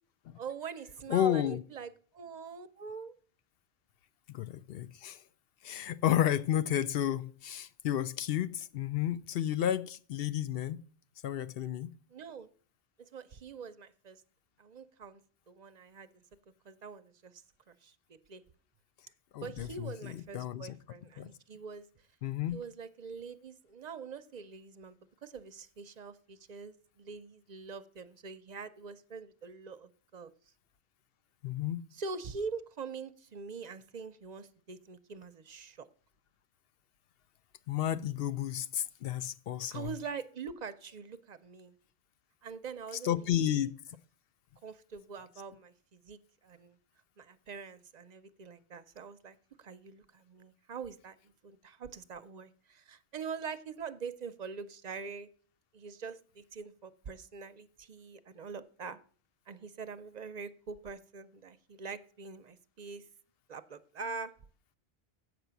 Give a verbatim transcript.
Or when he smiles and he'd Oh, be like, oh, God, I beg. All right, noted. So he was cute. Mm-hmm. So you like ladies, men? Is that what you're telling me? no, it's what he was my first. I won't count the one I had in circle because that one is just crush, play, play. Oh, But he was my definitely. That first one is an upper boyfriend, and class. he was he Mm-hmm. was like a ladies. No, I will not say a ladies man, but because of his facial features, ladies loved him. So he had he was friends with a lot of girls. Mm-hmm. So him coming to me and saying he wants to date me came as a shock. Mad ego boost. That's I was awesome. like, look at you, look at me. And then I wasn't Stop really it. comfortable about my physique and my appearance and everything like that. So I was like, look at you, look at me. How is that even? How does that work? And he was like, he's not dating for looks, Jare. He's just dating for personality and all of that. And he said I'm a very, very cool person, that he likes being in my space, blah, blah, blah.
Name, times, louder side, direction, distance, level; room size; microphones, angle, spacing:
voice 1, 0.4-3.1 12.1-12.5 13.0-14.2 14.6-15.2 15.5-16.1 16.6-17.4 17.7-18.4 19.4-21.9 22.5-24.9 25.2-30.3 31.9-35.9 39.7-41.7 42.4-43.2 44.6-46.8 47.2-55.3 55.7-59.0 59.5-63.0 63.5-64.3, right 5 dB, 50° right, 0.6 m, -44 dB
voice 2, 1.1-1.6 4.3-5.2 5.6-10.8 11.2-11.9 19.3-20.8 21.2-21.3 22.2-22.6 31.4-31.8 37.7-39.9 43.0-43.7, left 11 dB, 65° left, 0.8 m, -32 dB
8.2 x 5.9 x 6.8 m
omnidirectional pair, 1.1 m